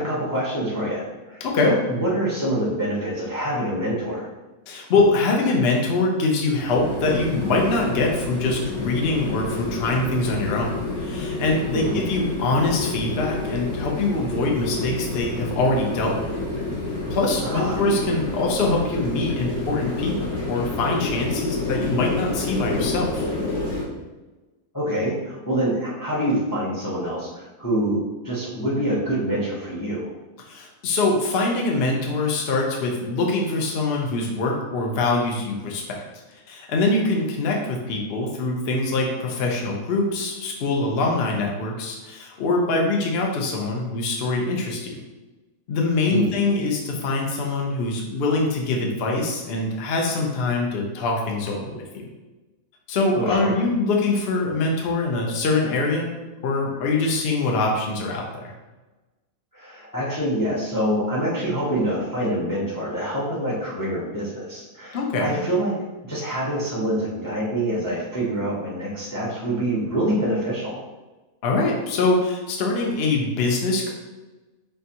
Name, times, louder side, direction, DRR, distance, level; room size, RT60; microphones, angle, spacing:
voice 1, 0.0-4.3 11.7-12.0 17.4-17.8 24.7-30.1 46.1-46.4 53.1-53.6 59.5-65.8 66.0-70.8, right 1 dB, 25° left, -5 dB, 0.5 m, -26 dB
voice 2, 1.4-1.7 4.7-16.3 17.1-23.3 30.5-36.0 36.5-45.0 45.7-52.1 52.9-56.1 56.4-58.5 64.9-65.4 71.4-73.9, left 2 dB, 55° left, 0 dB, 0.8 m, -23 dB
sound 1, 6.4-23.8, left 2 dB, 70° left, 1.6 m, -29 dB
5.5 x 2.5 x 2.8 m, 1.1 s
omnidirectional pair, 1.6 m